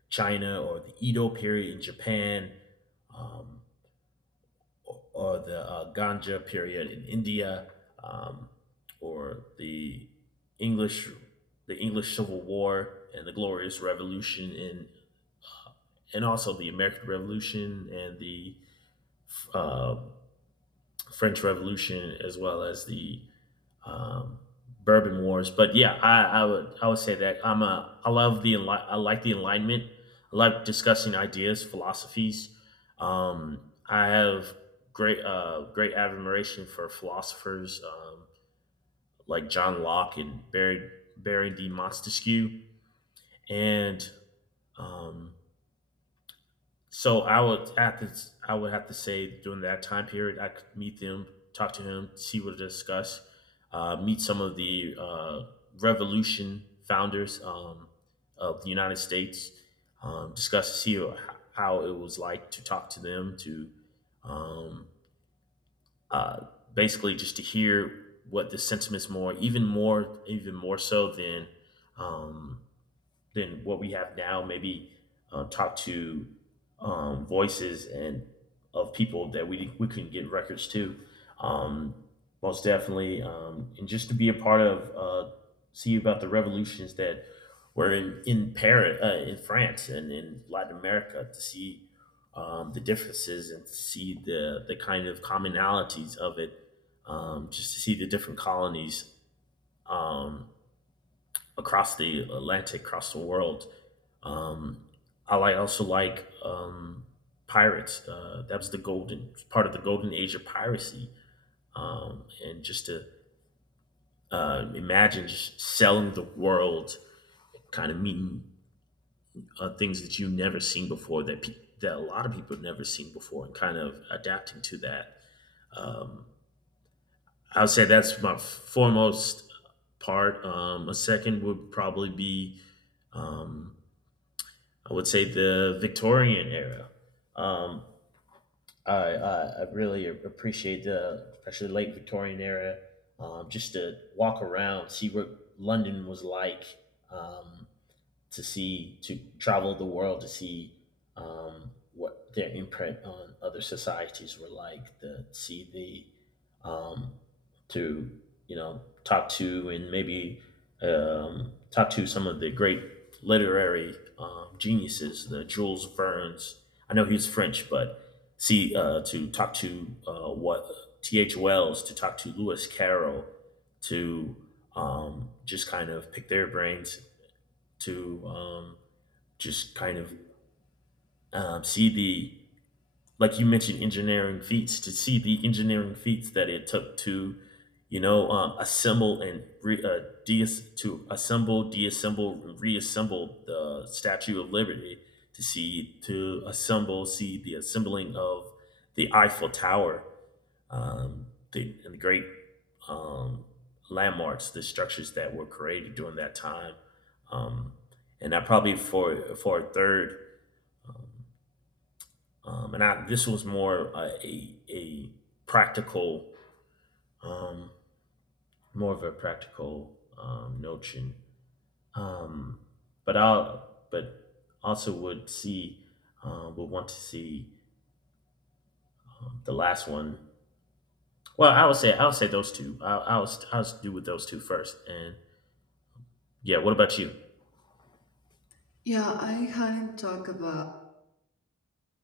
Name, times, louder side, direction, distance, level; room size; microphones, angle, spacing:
voice 1, 0.1-2.5 3.1-3.6 4.9-7.7 8.0-8.5 9.0-10.0 10.6-11.2 11.7-14.9 15.4-15.7 16.1-18.6 19.3-20.1 21.1-23.2 23.8-24.4 24.9-29.9 30.3-32.5 33.0-34.5 34.9-38.2 39.3-40.9 41.2-42.5 43.5-44.1 44.8-45.3 46.9-51.3 51.5-53.2 53.7-55.5 55.7-56.6 56.9-57.9 58.4-59.5 60.0-63.7 64.2-64.8 66.1-66.5 66.7-68.0 68.3-71.5 72.0-72.6 73.3-74.8 75.3-76.3 76.8-78.3 78.7-81.0 81.4-81.9 82.4-85.3 85.8-87.5 87.8-91.8 92.3-96.5 97.0-99.0 99.9-100.5 101.6-103.6 104.2-104.8 105.3-107.1 107.5-111.1 111.7-113.0 114.3-117.0 117.7-118.4 119.3-121.5 121.8-125.0 125.7-126.2 127.5-129.6 130.0-132.6 133.1-133.7 134.9-136.9 137.3-137.8 138.9-142.8 143.2-145.3 145.6-146.7 147.1-147.7 148.3-150.7 151.2-156.0 156.6-157.1 157.7-158.1 158.5-160.4 160.8-162.9 163.2-166.5 166.9-168.0 168.4-173.2 173.8-174.4 174.7-177.0 177.8-178.7 179.4-180.1 181.3-182.3 183.2-187.4 187.9-195.0 195.4-198.4 199.0-200.0 200.7-202.3 202.8-203.5 203.9-206.7 207.3-207.8 208.2-210.1 210.9-211.1 212.4-215.1 215.5-216.2 217.2-217.7 218.7-219.9 220.2-221.2 221.9-222.6 223.1-223.6 223.9-224.1 224.6-225.8 226.2-227.5 229.2-230.2 231.4-235.2 236.4-237.2, left 3 dB, 20° left, 0.9 m, -29 dB
voice 2, 238.8-240.6, left 2 dB, 65° left, 2.4 m, -30 dB
24.0 x 12.5 x 9.2 m
head